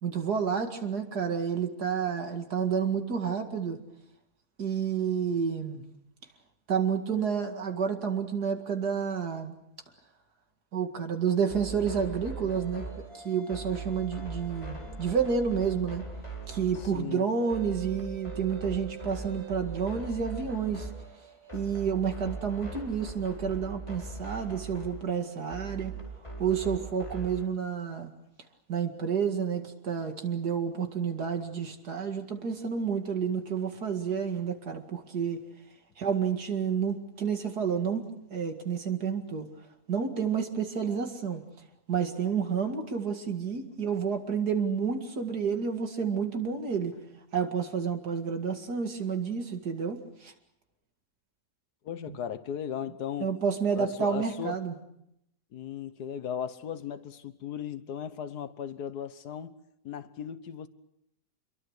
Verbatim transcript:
muito volátil, né, cara? Ele tá, ele tá andando muito rápido e tá muito, né, agora tá muito na época da, o cara, dos defensores agrícolas, né, que o pessoal chama de, de, de veneno mesmo, né? Que por Sim. drones e tem muita gente passando para drones e aviões. E o mercado tá muito nisso, né? Eu quero dar uma pensada se eu vou para essa área ou se eu foco mesmo na, na empresa, né, que tá, que me deu oportunidade de estágio. Eu tô pensando muito ali no que eu vou fazer ainda, cara, porque realmente não, que nem você falou, não, é, que nem você me perguntou, não tem uma especialização, mas tem um ramo que eu vou seguir e eu vou aprender muito sobre ele e eu vou ser muito bom nele. Aí eu posso fazer uma pós-graduação em cima disso, entendeu? Poxa, cara, que legal. Eu Então, posso me a adaptar ao sua, a sua, mercado. hum, que legal. As suas metas futuras, então, é fazer uma pós-graduação naquilo que você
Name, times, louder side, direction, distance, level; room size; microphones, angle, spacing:
voice 1, 0.0-3.8 4.6-5.8 6.7-9.6 10.7-16.1 16.5-20.9 21.5-26.0 26.4-28.1 28.7-35.4 36.0-39.5 39.9-41.4 41.9-46.9 47.3-50.3 52.1-52.2 53.2-54.8, right 6 dB, 90° right, 2.7 m, -30 dB
sound 1, 11.5-27.5, right 3 dB, 20° left, 4.5 m, -41 dB
sound 2, 11.6-16.0 17.4-22.8, right 6 dB, 65° right, 3.7 m, -49 dB
voice 2, 16.9-17.2 51.8-53.4 53.7-54.6 55.5-59.6 59.8-60.7, left 9 dB, 90° left, 1.7 m, -37 dB
27.0 x 22.5 x 6.5 m
omnidirectional pair, 1.6 m